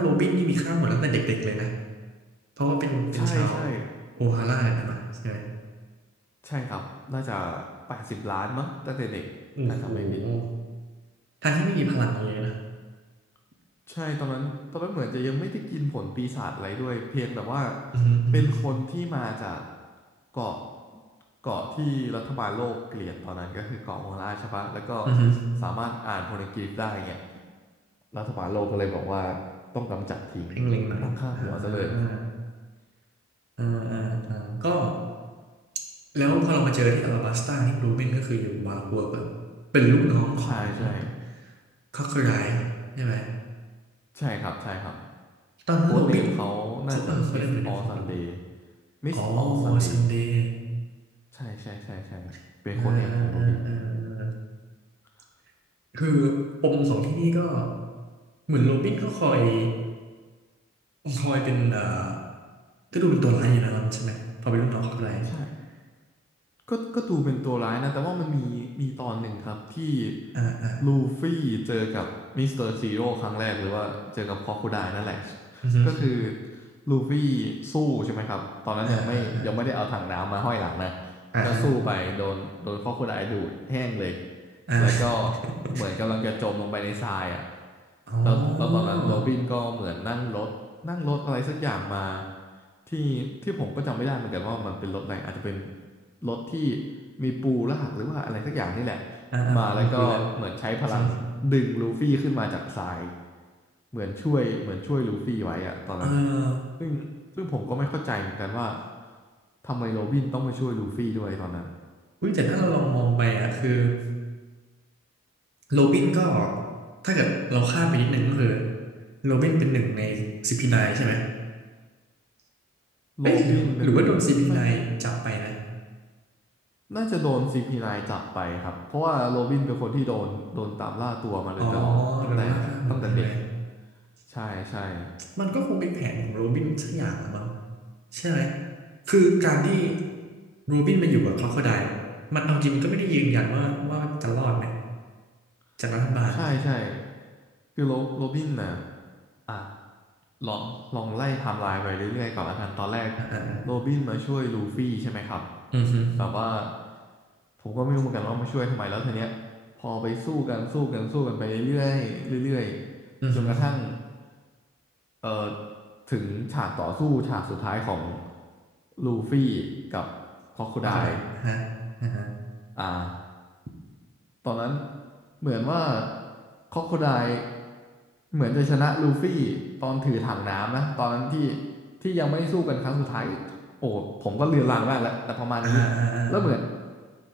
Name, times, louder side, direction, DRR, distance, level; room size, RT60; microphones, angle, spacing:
voice 1, 0.0-1.8 2.6-3.7 4.2-5.5 9.6-10.5 11.4-12.6 17.9-18.6 25.1-25.5 30.6-32.2 33.6-34.9 36.1-39.3 39.7-41.0 41.9-43.3 45.7-46.3 46.9-48.1 49.1-50.6 52.7-54.3 55.9-56.4 56.6-57.8 58.5-59.7 61.0-62.2 62.9-65.3 70.3-70.8 75.6-76.0 78.9-79.6 81.3-81.7 84.7-85.1 85.6-85.8 88.1-89.3 99.3-100.2 100.9-101.2 106.0-106.7 112.2-114.1 115.7-116.5 117.0-118.7 119.2-121.3 123.2-125.6 131.6-133.5 135.4-137.6 138.1-138.5 139.1-140.0 140.7-141.9 142.3-144.8 145.8-146.5 153.2-153.7 155.7-156.2 163.2-163.6 170.8-171.7 172.0-172.3 185.6-186.3, right 2 dB, 50° right, 3 dB, 0.9 m, -24 dB
voice 2, 3.1-3.9 6.4-9.3 9.7-10.2 13.9-17.8 18.3-19.7 20.3-20.6 21.4-25.1 25.6-27.2 28.1-29.4 29.7-30.6 31.0-32.0 36.3-36.4 40.5-41.1 44.1-45.0 45.9-48.4 49.0-50.1 51.3-52.3 52.6-53.7 65.2-65.7 66.7-70.2 70.8-72.1 72.3-81.1 81.4-84.2 84.8-85.4 85.7-87.5 88.2-90.5 90.8-92.2 92.9-95.7 96.2-96.8 97.2-99.2 99.5-103.1 103.9-106.2 106.8-107.1 107.4-108.8 109.6-111.7 123.2-124.9 126.9-133.3 134.3-135.1 146.3-147.0 147.8-148.8 149.5-149.7 150.4-153.1 153.6-155.5 156.1-156.7 157.6-159.3 159.8-162.8 163.3-163.9 165.2-165.6 166.1-168.2 169.0-170.1 170.5-171.2 172.8-173.2 174.4-174.8 175.4-176.1 176.7-177.4 178.3-181.6 182.0-183.4 183.8-185.9 186.3-186.6, left 1 dB, 10° left, 3 dB, 0.4 m, -28 dB
9.0 x 4.7 x 4.0 m, 1.4 s
head